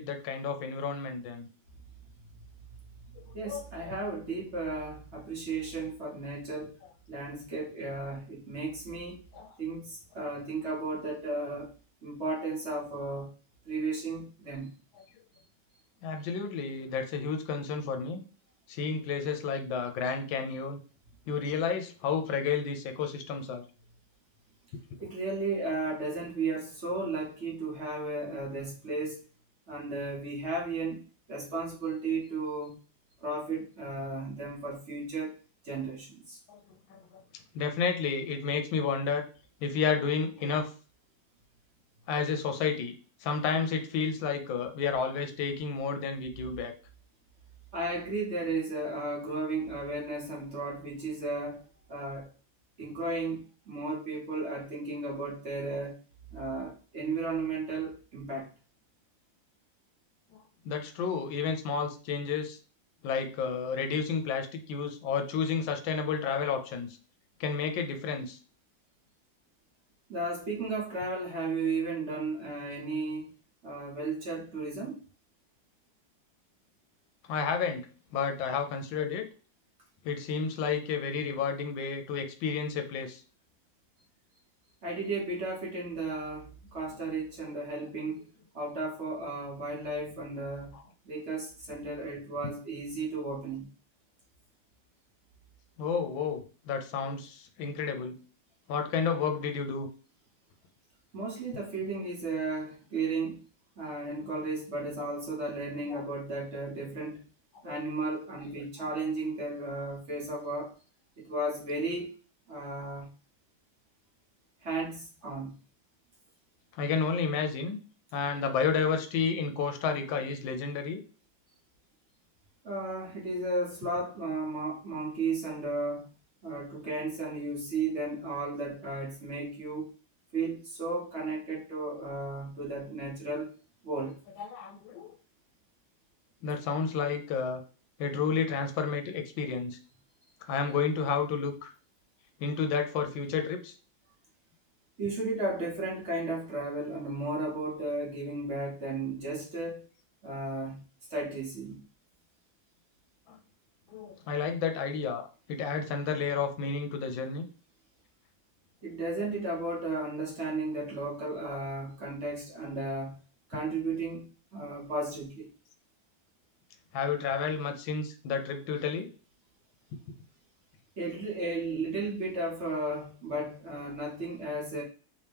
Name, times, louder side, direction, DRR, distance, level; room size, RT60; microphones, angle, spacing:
voice 1, 0.0-1.5 3.4-4.0 9.3-9.5 16.0-18.2 18.7-20.8 21.3-23.6 36.5-36.6 36.9-37.0 37.5-39.3 39.6-40.7 42.1-42.9 43.2-46.7 60.6-62.6 63.0-67.0 67.4-68.4 77.3-77.9 78.1-79.3 80.0-83.2 90.7-90.8 95.8-98.2 98.7-99.9 104.2-104.3 105.0-105.1 105.9-106.0 107.7-107.8 116.7-117.8 118.1-121.0 134.4-135.1 136.4-137.6 138.0-139.8 140.5-141.7 142.4-143.7 153.3-153.4 153.9-157.5 166.9-169.1, left 6 dB, 80° left, 6 dB, 1.3 m, -31 dB
voice 2, 3.3-6.7 7.1-9.2 9.6-11.7 12.0-13.3 13.6-14.7 25.0-29.2 29.7-31.0 31.3-32.8 33.2-35.4 35.6-36.4 47.7-51.6 51.9-52.3 52.8-56.0 56.3-58.5 70.1-73.3 73.6-75.0 84.8-88.2 88.5-90.7 91.0-93.7 101.1-103.4 103.8-107.2 107.6-110.7 111.2-112.1 112.5-113.1 114.6-115.6 122.6-126.1 126.4-129.9 130.3-133.5 133.8-134.2 145.0-149.8 150.2-150.8 151.1-151.8 158.8-163.2 163.5-165.5 171.0-174.8, right 3 dB, 45° right, -3 dB, 1.0 m, -34 dB
3.3 x 2.8 x 3.3 m, 0.37 s
omnidirectional pair, 2.1 m